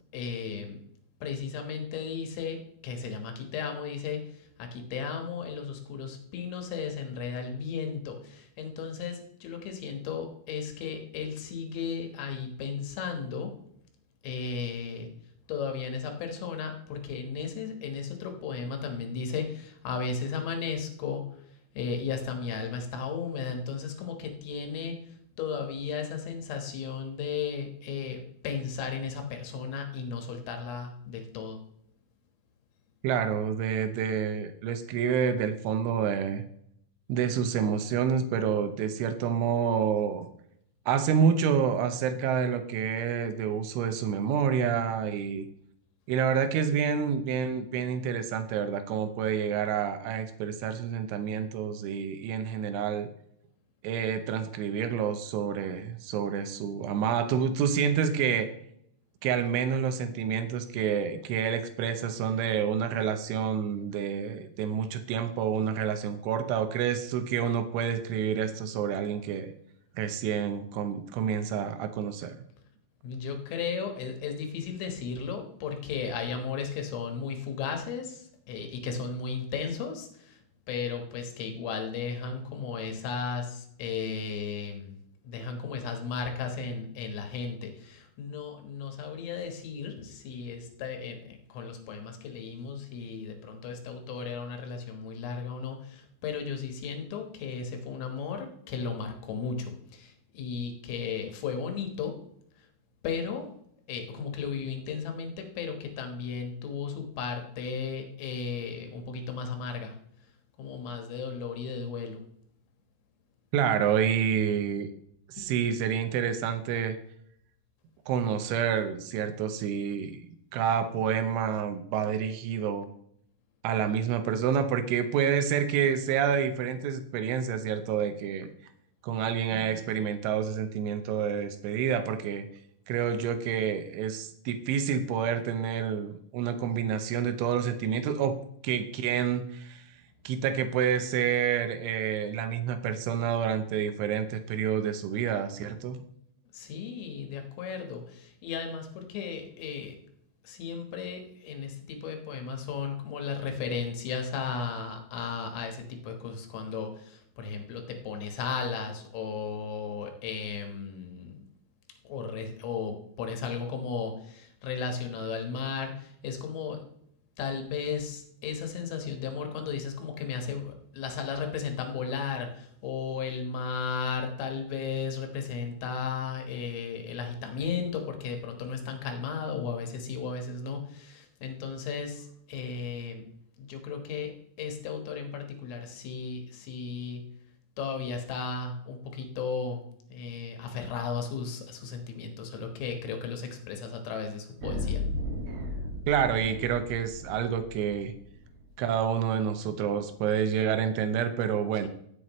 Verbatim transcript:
eh, precisamente dice, que se llama Aquí te amo, dice, aquí te amo, en los oscuros pinos se desenreda el viento. Entonces yo lo que siento es que él sigue ahí pensando eh, todavía en esa persona, porque en ese, en ese otro poema también dice, a veces amanezco eh, y hasta mi alma está húmeda. Entonces como que tiene todavía esa sensación de eh, pensar en esa persona y no soltarla del todo. Claro, de, de- lo escribe del fondo de, de sus emociones, pero de cierto modo hace mucho acerca de lo que es de uso de su memoria y, y la verdad que es bien, bien, bien interesante, ¿verdad? Cómo puede llegar a, a expresar sus sentimientos y, y en general eh, transcribirlos sobre, sobre su amada. ¿Tú, tú sientes que que al menos los sentimientos que, que él expresa son de una relación de, de mucho tiempo, una relación corta? ¿O crees tú que uno puede escribir esto sobre alguien que recién com- comienza a conocer? Yo creo, es, es difícil decirlo porque hay amores que son muy fugaces eh, y que son muy intensos, pero pues que igual dejan como esas, eh, dejan como esas marcas en, en la gente. No, no sabría decir si esta, eh, con los poemas que leímos, si de pronto este autor era una relación muy larga o no, pero yo sí siento que ese fue un amor que lo marcó mucho y que fue bonito, pero eh, como que lo vivió intensamente, pero que también tuvo su parte eh, un poquito más amarga, como más de dolor y de duelo. Claro, y sí, sería interesante conocer, ¿cierto? Si cada poema va dirigido a la misma persona, porque puede ser que sea de diferentes experiencias, ¿cierto? De que con alguien haya experimentado ese sentimiento de despedida, porque creo yo que es difícil poder tener una combinación de todos los sentimientos o que quien quita que puede ser eh, la misma persona durante diferentes periodos de su vida, ¿cierto? Sí, de acuerdo. Y además porque eh, siempre en este tipo de poemas son como las referencias a, a- a ese tipo de cosas. Cuando, por ejemplo, te pones alas o, em, o, re- o pones algo como relacionado al mar. Es como tal vez esa sensación de amor cuando dices como que me hace, las alas representan volar o el mar tal vez representa eh, el agitamiento porque de pronto no es tan calmado o a veces sí o a veces no. Entonces, eh, yo creo que este autor en particular sí, sí todavía está un poquito eh, aferrado a sus, a sus sentimientos, solo que creo que los expresas a través de su poesía. Claro, y creo que es algo que cada uno de nosotros puede llegar a entender, pero bueno.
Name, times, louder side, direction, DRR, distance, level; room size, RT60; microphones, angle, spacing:
voice 1, 0.1-0.8 1.2-13.5 14.2-15.1 15.5-21.2 21.7-31.6 73.0-80.4 80.7-85.0 85.2-102.1 102.6-102.7 103.0-103.5 103.9-110.0 110.6-112.2 115.4-115.5 146.5-150.0 150.4-161.4 162.1-166.8 167.4-183.3 183.6-184.3 184.6-187.2 187.8-189.8 190.1-195.0, left 6 dB, 85° left, 5 dB, 4.1 m, -35 dB
voice 2, 33.0-36.4 37.1-40.3 40.9-45.5 46.1-53.1 53.8-58.5 59.2-69.5 70.0-72.4 113.5-114.9 115.3-117.0 118.1-122.9 123.6-128.5 129.0-132.5 132.9-138.4 138.6-139.8 140.2-146.0 196.1-198.1 198.8-201.9, right 8 dB, 80° right, 9 dB, 3.1 m, -28 dB
Weird Delay Droid, 194.6-198.6, left 2 dB, 60° right, 3.5 m, -35 dB
16.5 x 8.0 x 3.1 m, 0.70 s
omnidirectional pair, 5.8 m